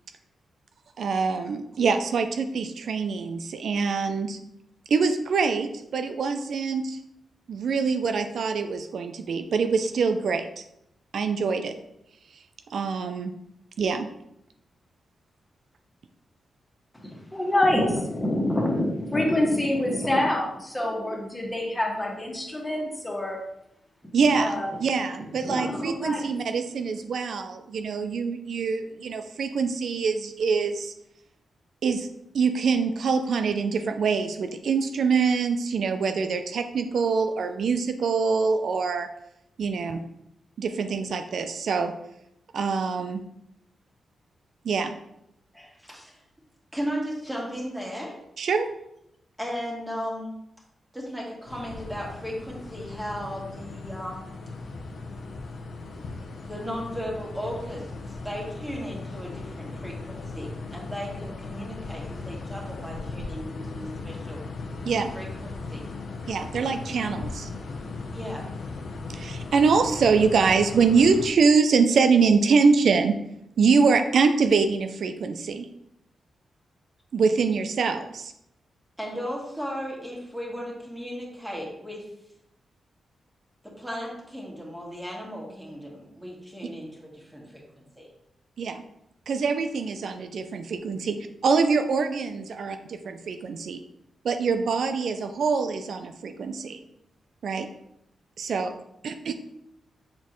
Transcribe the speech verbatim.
um, yeah, so I took these trainings, and it was great, but it wasn't really what I thought it was going to be, but it was still great. I enjoyed it. Um, yeah. Oh, nice. Frequency with sound. So were, did they have like instruments or? Yeah, uh, yeah, but like frequency medicine as well. You know, you you you know, frequency is is is you can call upon it in different ways with instruments. You know, whether they're technical or musical or you know different things like this. So, um, yeah. Can I just jump in there? Sure. And um, just make a comment about frequency, how the um, the non-verbal organs, they tune into a different frequency, and they can communicate with each other by tuning into a special yeah. frequency. Yeah, they're like channels. Yeah. And also, you guys, when you choose and set an intention, you are activating a frequency within yourselves. And also, if we want to communicate with the plant kingdom or the animal kingdom, we tune into a different frequency. Yeah, because everything is on a different frequency. All of your organs are on a different frequency, but your body as a whole is on a frequency, right? So,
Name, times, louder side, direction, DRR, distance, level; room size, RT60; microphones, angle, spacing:
voice 1, 1.0-4.4 4.9-7.0 7.5-10.6 11.1-11.8 12.7-13.3 13.8-14.1 24.1-30.9 31.8-32.1 32.3-39.1 39.6-40.0 40.6-41.9 42.5-43.2 44.6-45.0 48.4-48.7 64.9-65.1 66.3-67.5 69.1-73.2 73.6-75.7 77.1-78.3 88.6-88.8 89.3-91.2 91.4-93.8 94.2-96.8 97.4-97.7 98.4-98.7 99.0-99.3, right 5 dB, 70° right, 8 dB, 0.4 m, -24 dB
voice 2, 17.0-23.4 24.4-24.7 25.4-26.2, left 1 dB, 15° left, -2 dB, 1.8 m, -26 dB
voice 3, 45.5-46.2 46.7-48.2 49.4-50.4 50.9-54.3 56.4-64.4 65.1-65.9 68.1-68.5 79.0-82.1 83.6-87.6 88.0-88.1, equal, 10° right, -2 dB, 2.0 m, -36 dB
sound 1, 51.5-71.3, left 3 dB, 70° left, 0.8 m, -37 dB
7.1 x 4.4 x 3.1 m, 0.81 s
cardioid pair, 85°, 0 cm